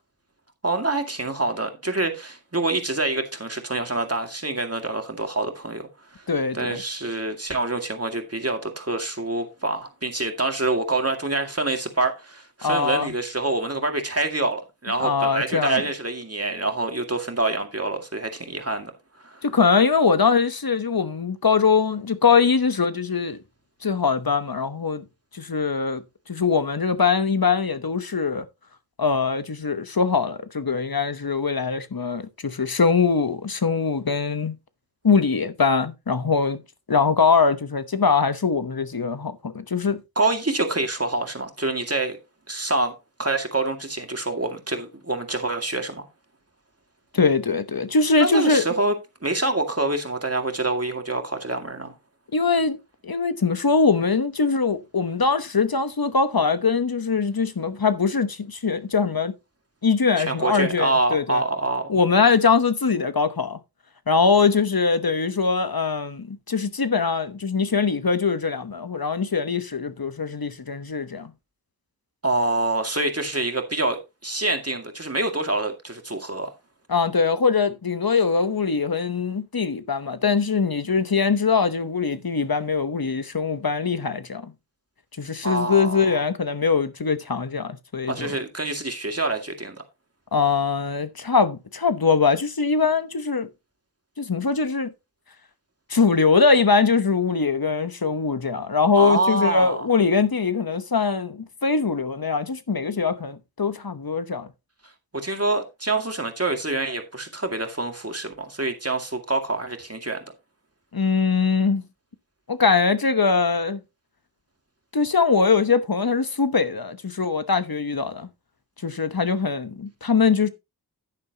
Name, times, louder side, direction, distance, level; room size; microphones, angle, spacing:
voice 1, 0.6-5.9 6.5-18.9 19.2-19.4 40.2-42.2 42.5-46.1 48.2-49.0 49.2-51.9 60.2-61.9 72.2-76.5 85.4-86.2 88.1-89.8 99.0-99.9 105.1-110.2, right 2 dB, 40° right, 2.2 m, -26 dB
voice 2, 6.3-6.8 12.6-13.1 15.0-15.8 19.4-23.4 23.8-25.0 25.3-26.0 26.3-28.5 29.0-34.5 35.0-36.6 36.9-40.0 47.1-48.6 52.3-52.8 53.0-59.3 59.8-61.4 61.9-63.6 64.1-71.3 76.9-84.5 85.2-88.3 90.3-93.5 94.2-94.9 95.9-104.5 110.9-111.8 112.5-113.8 114.9-118.3 118.8-120.5, left 5 dB, 65° left, 1.1 m, -22 dB
10.5 x 9.6 x 2.9 m
wide cardioid pair, 45°, 38 cm